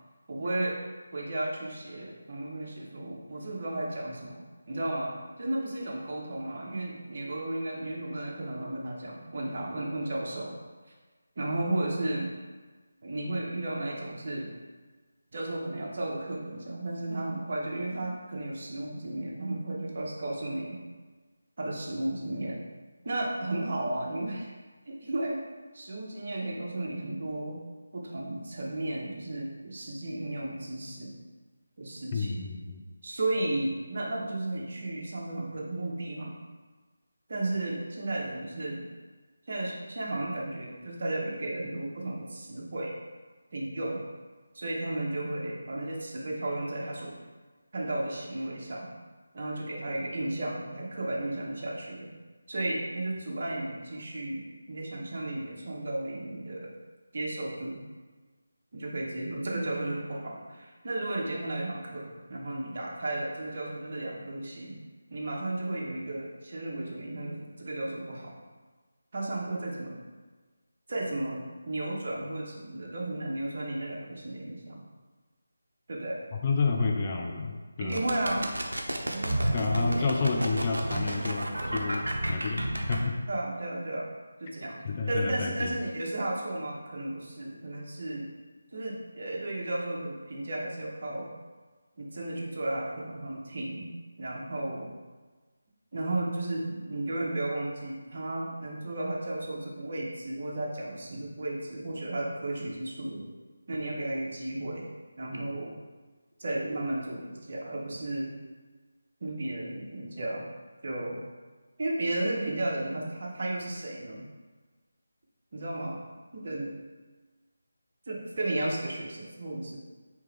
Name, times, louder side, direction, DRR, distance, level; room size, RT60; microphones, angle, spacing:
voice 1, 0.3-0.8 1.1-4.4 4.7-10.6 11.4-12.3 13.0-14.5 15.3-20.8 21.6-22.6 23.0-24.5 24.9-25.4 25.7-27.6 27.9-31.1 31.8-32.6 33.0-36.4 37.3-38.9 39.5-42.9 43.5-44.0 44.5-47.2 47.7-48.9 49.3-52.1 52.5-56.7 57.1-57.9 58.7-64.8 65.1-68.4 69.1-70.0 70.9-74.8 75.9-76.2 77.8-78.5 79.1-80.2 83.3-84.1 84.4-84.8 85.1-88.3 88.7-91.3 92.0-93.9 94.2-94.9 95.9-103.3 103.7-104.9 105.2-105.7 106.4-108.3 109.2-110.5 110.8-111.2 111.8-114.3 115.5-116.0 116.3-116.7 118.1-119.8, right 1 dB, 50° right, -3 dB, 0.8 m, -34 dB
voice 2, 32.1-32.8 76.4-78.0 79.5-83.2 84.8-85.8, left 4 dB, 25° left, 1 dB, 0.4 m, -29 dB
sound 1, 77.9-83.1, right 1 dB, 85° right, 0.5 m, -32 dB
3.5 x 2.9 x 3.3 m, 1.4 s
figure-of-eight pair, 165°, 0 cm